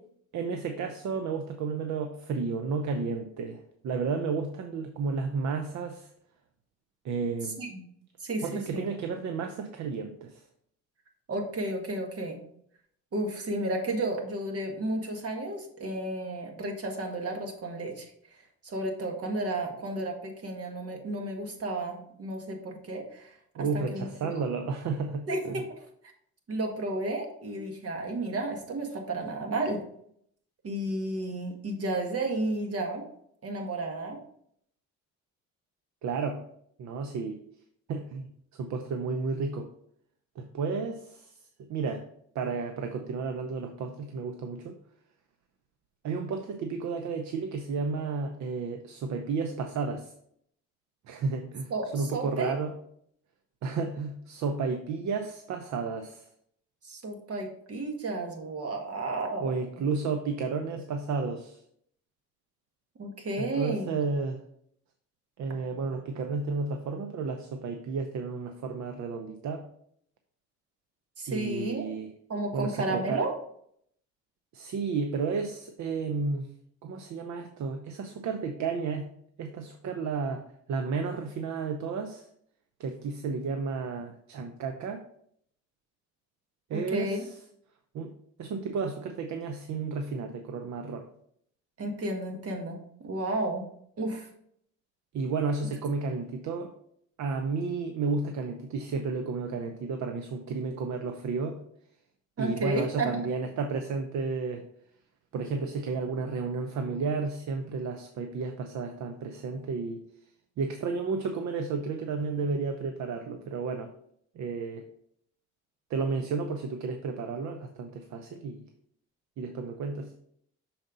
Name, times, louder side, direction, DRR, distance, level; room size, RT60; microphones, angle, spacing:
voice 1, 0.3-6.1 7.0-7.6 8.4-10.4 23.6-25.6 36.0-36.4 36.8-37.4 37.9-38.3 38.6-39.7 40.4-41.3 41.6-42.1 42.3-44.8 46.0-50.1 51.1-52.7 53.6-56.2 59.4-61.6 63.4-64.4 65.4-69.7 71.3-72.1 72.5-73.2 74.5-76.5 76.8-79.1 79.4-82.2 82.8-85.0 86.7-87.3 87.9-88.1 88.4-91.1 95.1-96.7 97.2-101.6 102.4-104.7 105.3-110.0 110.6-113.9 114.4-114.8 115.9-118.6 119.4-120.1, right 4 dB, 70° right, 6 dB, 0.7 m, -32 dB
voice 2, 7.4-7.8 8.2-8.9 11.3-12.4 13.1-18.1 18.6-23.3 23.9-24.1 24.4-24.5 25.3-25.7 26.5-29.8 30.6-33.0 33.4-34.2 51.7-52.6 56.8-59.6 63.0-64.0 71.2-71.8 72.3-73.3 86.7-87.2 91.8-93.7 94.0-94.3 102.4-103.1, right 2 dB, 50° right, 3 dB, 1.7 m, -32 dB
6.5 x 4.4 x 3.8 m, 0.67 s
cardioid pair, 90°, 30 cm